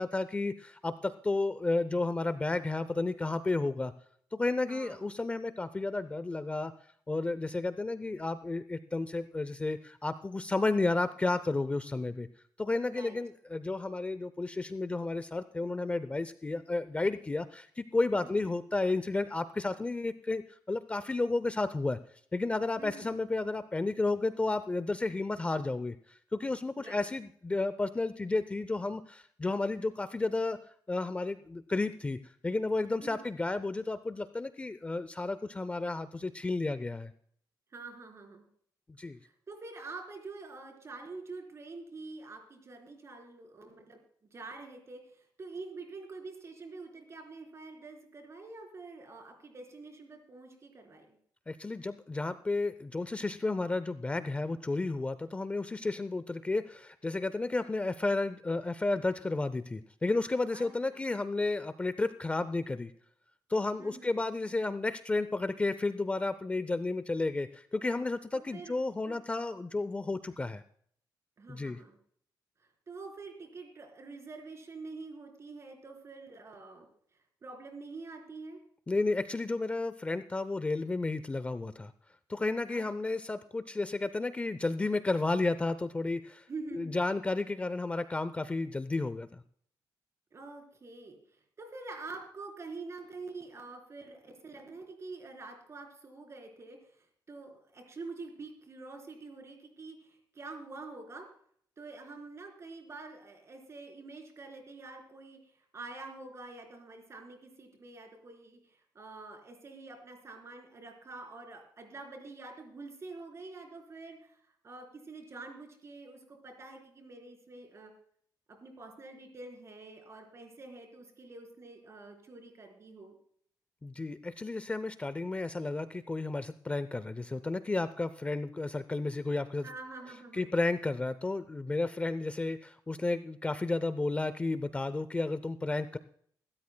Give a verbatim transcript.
था कि अब तक तो अ, जो हमारा बैग है पता नहीं कहाँ पे होगा। तो कहीं न कहीं हाँ, उस समय हमें काफ़ी ज़्यादा डर लगा और जैसे कहते हैं ना कि आप ए एकदम से अ, जैसे आपको कुछ समझ नहीं आ रहा आप क्या करोगे उस समय पे। तो कहीं न कहीं लेकिन राइट। अ, जो हमारे जो पुलिस स्टेशन में जो हमारे सर थे उन्होंने हमें एडवाइस किया अ, गाइड किया कि कोई बात नहीं होता है इंसिडेंट आपके साथ नहीं ये कई मतलब काफ़ी लोगों के साथ हुआ है। लेकिन अगर आप ऐसे हुँ, समय पे अगर आप पैनिक रहोगे तो आप अंदर से हिम्मत हार जाओगे। क्योंकि उसमें कुछ ऐसी ड पर्सनल चीज़ें थी जो हम जो हमारी जो काफ़ी ज़्यादा अ, हमारे करीब थी। लेकिन वो एकदम से आपकी हुँ। गायब हो जाए तो आपको लगता है ना कि अ, सारा कुछ हमारे हाथों से छीन लिया गया है। हाँ, हाँ, हाँ, हाँ। जी। तो फिर आप जो अ, चालू जो ट्रेन थी, आपकी जर्नी चालू अ, मतलब जा रहे थे, तो इन बिटवीन कोई भी स्टेशन पे उतर के आपने एफआईआर दर्ज करवाई या फिर अ, आपके डेस्टिनेशन पे पहुँच के करवाई? एक्चुअली जब जहाँ पे जौन से स्टेशन पे हमारा जो बैग है वो चोरी हुआ था, तो हमने उसी स्टेशन पे उतर के जैसे कहते हैं ना कि अपने एफआईआर अ, एफआईआर दर्ज करवा दी थी। लेकिन उसके बाद जैसे होता है ना कि अच्छा। हमने अपनी ट्रिप खराब नहीं करी। तो हम हुँ, उसके हुँ। बाद ही जैसे हम नेक्स्ट ट्रेन पकड़ के फिर दोबारा अपनी जर्नी में चले गए। क्योंकि हमने सोचा था तो कि फिर जो होना था, जो वो हो चुका है। हाँ, हाँ, जी। हाँ। तो फिर टिकट रिज़र्वेशन नहीं होती है तो फिर अ, प्रॉब्लम नहीं आती है? नहीं, नहीं, एक्चुअली जो मेरा फ्रेंड था वो रेलवे में ही लगा हुआ था। तो कहीं न कहीं हमने अच्छा। सब कुछ जैसे कहते हैं ना कि जल्दी में करवा लिया था, तो थोड़ी जानकारी के कारण हमारा काम काफ़ी जल्दी हो गया था। ओके। तो फिर आपको कहीं न कहीं अ, फिर ऐसे लग रहा है कि कि रात को आप सो गए थे, तो एक्चुअली मुझे एक बिग क्यूरियोसिटी हो रही है कि कि क्या हुआ होगा? तो हम ना कई बार अ, ऐसे इमेज कर लेते हैं यार कोई आया होगा या तो हमारी सामने की सीट में या तो कोई अ, ऐसे ही अपना सामान रखा और अदला-बदली या तो भूल से हो गई या तो फिर अ, किसी ने जानबूझ के उसको पता है कि कि मेरे इसमें अ अपनी पर्सनल डिटेल है और पैसे हैं तो उसके लिए उसने अ, चोरी कर दी हो। जी, एक्चुअली जैसे हमें स्टार्टिंग में ऐसा लगा कि कोई हमारे साथ प्रैंक कर रहा है। जैसे होता है ना कि आपका फ्रेंड क सर्कल में से कोई आपके साथ हाँ, हाँ, हाँ, हाँ, कि हाँ। प्रैंक कर रहा है। तो मेरा फ्रेंड जैसे उसने काफ़ी ज़्यादा बोला कि बता दो कि अगर तुम प्रैंक कर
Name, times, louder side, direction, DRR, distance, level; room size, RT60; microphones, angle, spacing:
voice 1, 0.0-3.9 4.3-6.7 7.1-12.3 12.6-22.0 22.3-30.6 30.9-37.1 39.0-39.2 51.5-62.9 63.5-70.6 71.5-71.8 78.9-81.9 82.3-86.5 86.7-89.4 123.8-129.7 130.3-136.0, left 3 dB, 15° left, 13 dB, 0.5 m, -32 dB
voice 2, 4.7-5.1 12.9-13.2 18.2-18.3 22.8-23.2 26.8-27.0 33.0-33.2 37.7-38.4 39.2-44.0 44.3-51.1 60.5-61.0 63.8-64.2 68.3-68.8 69.0-69.2 71.4-72.0 72.9-76.9 77.4-78.6 82.7-83.2 86.5-87.0 90.3-91.2 91.6-101.3 101.8-105.4 105.7-117.9 118.6-123.2 129.6-130.5, right 3 dB, 40° right, 3 dB, 3.9 m, -46 dB
24.5 x 13.0 x 2.2 m, 0.62 s
cardioid pair, 130°, 8 cm